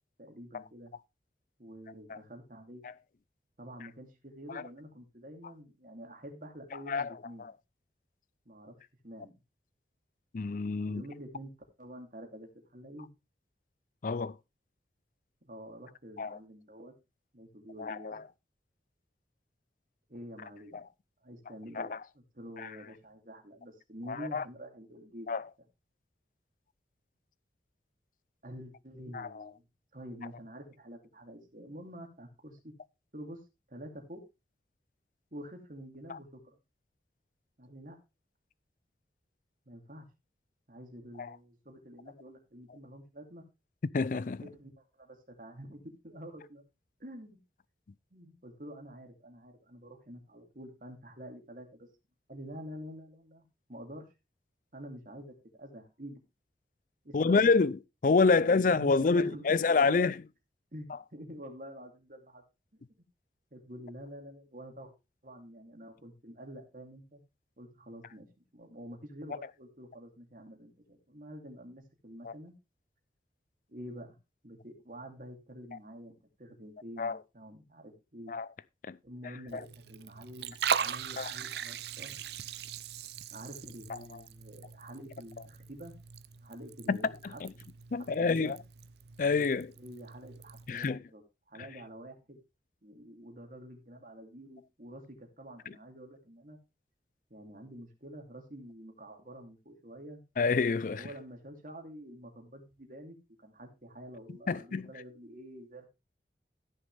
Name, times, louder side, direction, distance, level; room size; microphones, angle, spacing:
voice 1, 0.2-0.9 1.6-2.8 3.6-7.5 8.4-8.7 9.0-9.3 10.8-11.5 11.8-13.1 15.4-16.9 17.3-18.3 20.1-20.9 21.2-25.3 28.4-29.6 29.9-32.7 33.1-33.4 33.7-34.2 35.3-36.6 37.6-38.0 39.7-40.1 40.7-43.4 44.4-46.6 47.0-47.4 48.1-51.9 52.3-54.0 54.7-56.2 57.0-57.5 58.3-60.0 60.7-62.4 63.5-64.9 65.2-67.2 67.6-72.5 73.7-74.2 74.4-78.3 79.0-82.1 83.3-85.9 86.4-87.4 88.2-88.6 89.8-91.2 91.5-92.4 92.8-96.6 97.3-100.2 100.9-105.9, equal, 50° right, 2.8 m, -47 dB
voice 2, 10.3-11.0 14.0-14.4 16.2-16.4 17.8-18.2 21.8-22.0 22.6-22.7 24.1-24.4 25.3-25.4 29.1-29.3 36.1-36.2 41.2-41.3 43.9-44.4 57.1-60.1 72.2-72.3 77.0-77.2 78.3-78.5 78.9-79.0 79.5-79.6 81.2-81.3 83.9-84.0 86.9-87.0 87.4-87.5 87.9-88.6 89.2-89.7 90.7-91.0 100.4-101.1 104.5-104.9, left 4 dB, 50° left, 0.4 m, -27 dB
Liquid, 79.5-90.9, right 7 dB, 65° right, 0.6 m, -40 dB
14.5 x 6.7 x 3.4 m
head